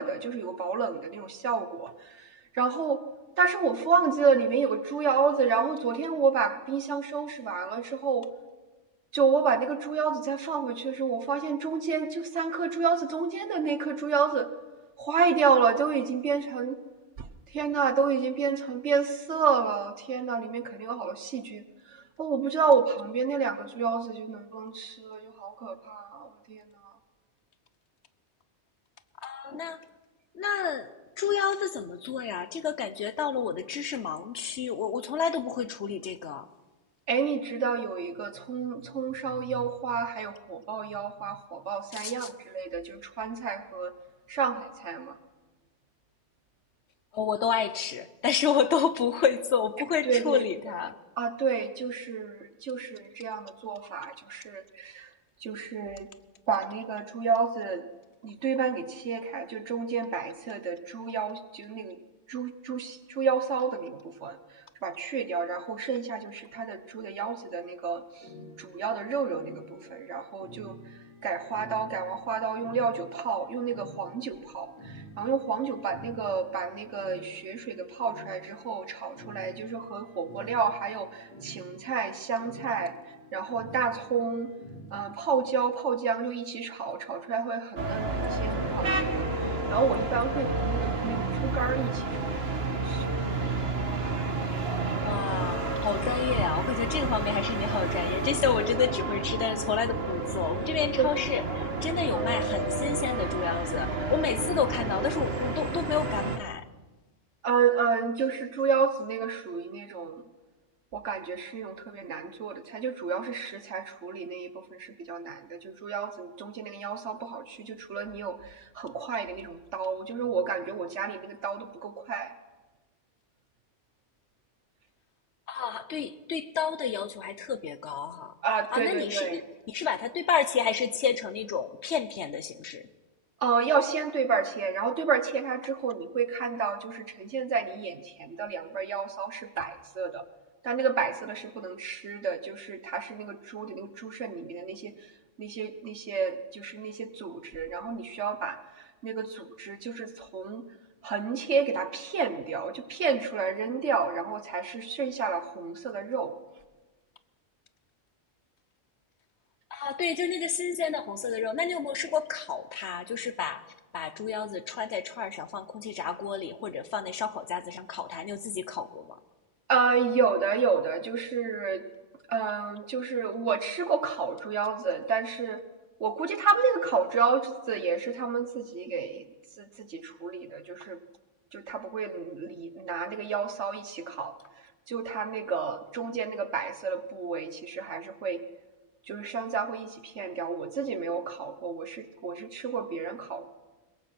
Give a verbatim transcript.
的，就是有保冷的那种效果。然后，但是我忘记了里面有个猪腰子。然后昨天我把冰箱收拾完了之后，就我把那个猪腰子再放回去的时候，我发现中间就三颗猪腰子中间的那颗猪腰子坏掉了，都已经变成，天呐，都已经变成变色了。天呐，里面肯定有好多细菌。哦，我不知道我旁边那两个猪腰子就能不能吃了，就好可怕啊！我的天呐。啊，那那猪腰子怎么做呀？这个感觉到了我的知识盲区，我我从来都不会处理这个。哎，你知道有一个葱葱烧腰花，还有火爆腰花、火爆三样之类的，就是川菜和上海菜吗？哦，我都爱吃，但是我都不会做，我不会处理它。啊，对，就是就是这样的做法，就是就是把那个猪腰子你对半给切开，就中间白色的猪腰，就是那个猪猪猪腰骚的那个部分，把它去掉，然后剩下就是它的猪的腰子的那个主要的肉肉那个部分，然后就改花刀，改完花刀用料酒泡，用那个黄酒泡。然后用黄酒把那个把那个血水给泡出来之后炒出来，就是和火锅料还有芹菜、香菜，然后大葱，呃泡椒、泡姜就一起炒，炒出来会很嫩很鲜很好吃。然后我一般会和那个那个猪肝一起炒。哇，好专业啊！我感觉这个方面还是你好专业，这些我真的只会吃，但是从来都不会做。我们这边超市真的有卖很新鲜的猪腰子，我每次都看到，但是我都都没有敢买。嗯嗯，就是猪腰子那个属于那种，我感觉是那种特别难做的菜，就主要是食材处理那一部分是比较难的。就猪腰子中间那个腰骚不好去，就除了你有很快的那种刀，就是我感觉我家里那个刀都不够快。啊，对对，刀的要求还特别高哈。啊，对对对。啊，那你是你是把它对半切，还是切成那种片片的形式？呃，要先对半切，然后对半切它之后，你会看到就是呈现在你眼前的两瓣腰骚是白色的，但那个白色的是不能吃的，就是它是那个猪的那个猪肾里面的那些那些那些就是那些组织，然后你需要把那个组织就是从横切给它片掉，就片出来扔掉，然后才是剩下了红色的肉。啊，对，就那个新鲜的红色的肉。那你有没有试过烤它？就是把把猪腰子穿在串上，放空气炸锅里，或者放在烧烤架子上烤它？你有自己烤过吗？呃，有的，有的，就是，嗯、呃，就是我吃过烤猪腰子，但是我估计他们那个烤猪腰子也是他们自己给自自己处理的，就是就他不会里拿那个腰骚一起烤，就他那个中间那个白色的部位其实还是会，就是商家会一起片掉。我自己没有烤过，我是我是吃过别人烤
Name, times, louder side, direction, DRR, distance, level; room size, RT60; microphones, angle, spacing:
voice 1, 0.0-3.0 3.4-8.3 9.1-14.5 15.0-16.8 17.2-21.6 21.9-26.9 37.1-43.9 44.3-45.2 50.0-50.4 51.2-55.1 55.4-56.1 56.5-57.9 58.2-62.0 62.3-68.3 68.6-70.8 71.2-82.9 83.3-84.5 84.9-92.2 92.8-93.1 101.0-101.1 102.1-102.5 107.4-110.2 110.9-122.3 128.4-129.4 133.4-140.2 140.6-144.9 145.4-148.6 149.0-150.7 151.0-156.3 169.7-171.8 172.3-175.6 176.0-179.3 179.6-181.0 181.5-184.4 184.9-188.4 189.1-193.5, right 6 dB, 75° right, 12 dB, 1.4 m, -30 dB
voice 2, 29.2-29.8 30.3-30.9 31.2-36.5 41.9-42.1 47.1-50.9 95.0-106.6 125.5-128.3 128.7-129.4 129.7-132.8 159.7-163.6 163.9-169.2, left 7 dB, 70° left, 14 dB, 1.1 m, -30 dB
sound 1, 68.2-85.6, equal, 25° left, 8.1 m, -49 dB
sound 2, 87.8-106.4, right 3 dB, 60° right, 1.8 m, -30 dB
22.5 x 21.5 x 6.0 m, 1.2 s
omnidirectional pair, 1.2 m